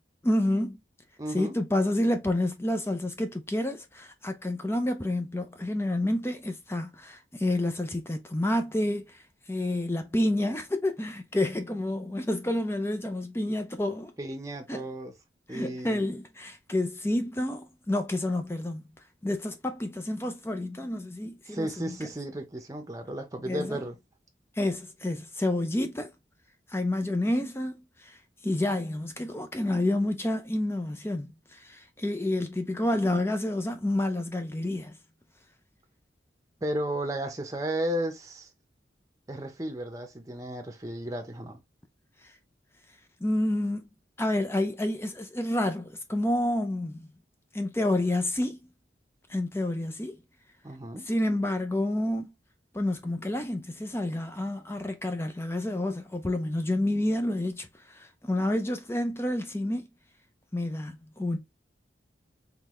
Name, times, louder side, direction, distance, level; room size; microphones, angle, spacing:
voice 1, 0.2-0.8 1.3-9.2 9.5-14.1 14.7-14.9 15.5-18.9 19.2-22.1 23.5-23.8 24.6-26.1 26.7-28.2 28.4-35.0 43.2-43.8 44.2-47.1 47.5-48.6 49.3-50.2 51.0-52.3 52.7-59.9 60.5-61.4, left 1 dB, 15° left, 0.5 m, -29 dB
voice 2, 1.2-1.6 14.2-15.1 15.5-16.1 21.5-24.0 36.6-38.5 39.3-41.6 50.6-51.1, right 1 dB, 20° right, 0.8 m, -34 dB
3.9 x 3.3 x 3.1 m
head